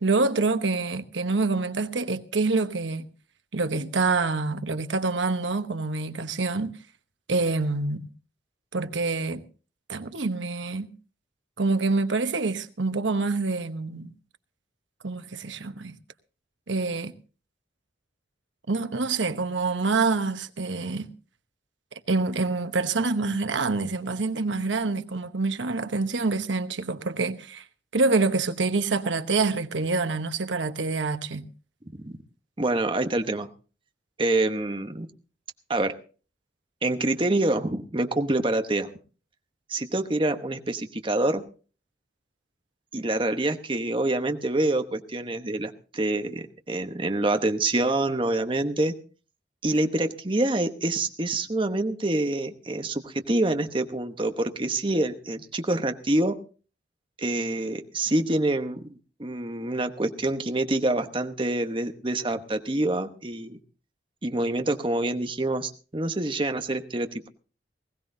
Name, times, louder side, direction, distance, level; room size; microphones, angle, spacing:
voice 1, 0.0-3.0 3.5-6.7 7.3-8.1 8.7-9.4 9.9-10.9 11.6-14.1 15.0-16.0 16.7-17.1 18.7-21.1 22.1-27.6 27.9-31.5, right 3 dB, 80° right, 1.0 m, -26 dB
voice 2, 32.6-33.5 34.2-35.1 35.7-35.9 36.8-38.9 39.7-41.4 42.9-48.9 49.6-56.4 57.2-58.9 59.2-63.6 64.2-67.3, right 2 dB, 25° right, 1.0 m, -26 dB
20.0 x 16.0 x 2.7 m
head